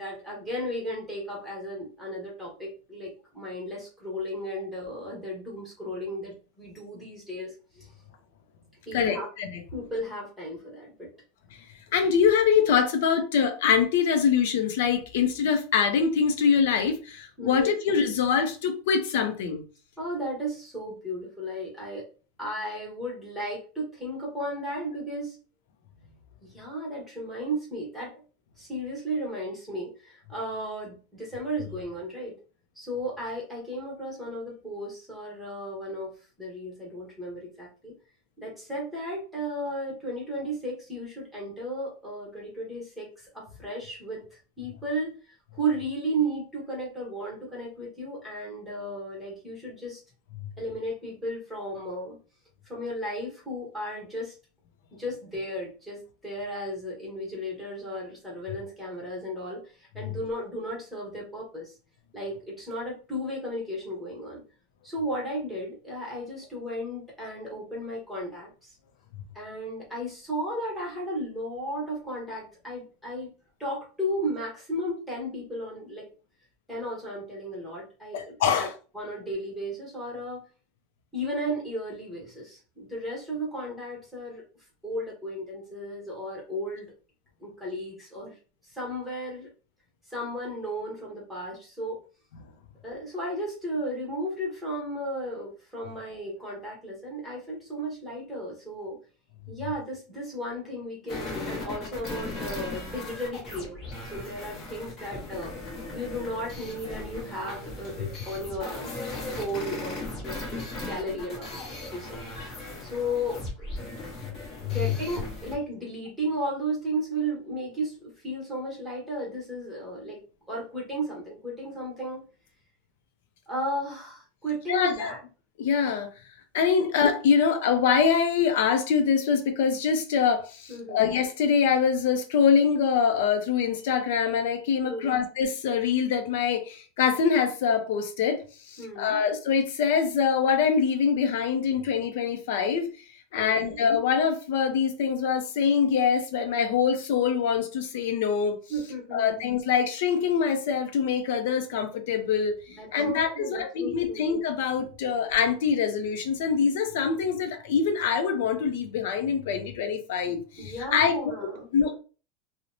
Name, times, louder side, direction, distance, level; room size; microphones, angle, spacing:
voice 1, 0.0-7.9 8.9-9.3 9.7-11.1 17.4-17.7 20.0-22.0 22.4-25.4 26.4-28.2 28.6-32.3 32.7-36.1 36.4-37.9 38.4-50.0 50.6-52.2 52.6-54.3 55.0-61.7 62.1-64.4 64.8-68.8 69.3-73.3 73.6-76.1 76.7-78.7 78.9-80.4 81.1-84.4 84.8-86.9 87.4-88.3 88.7-89.5 90.1-92.0 92.8-99.0 99.5-105.5 105.9-108.9 109.3-111.6 111.9-112.2 112.8-113.4 114.6-120.2 120.5-122.2 123.5-125.2 130.7-131.0 134.8-135.2 138.8-139.2 143.4-143.8 148.7-149.4 152.7-154.2 160.6-161.7, equal, ahead, 1.0 m, -34 dB
voice 2, 8.9-9.5 11.5-11.6 11.9-19.6 50.4-50.5 78.1-78.7 114.6-115.0 124.7-125.1 125.6-126.1 126.5-138.4 138.7-142.9 143.3-148.6 149.1-152.5 152.9-161.1 161.7-161.9, left 6 dB, 75° left, 0.4 m, -24 dB
sound 1, 101.1-115.5, left 2 dB, 30° left, 0.8 m, -38 dB
2.9 x 2.0 x 2.6 m
supercardioid pair, 170°, 0 cm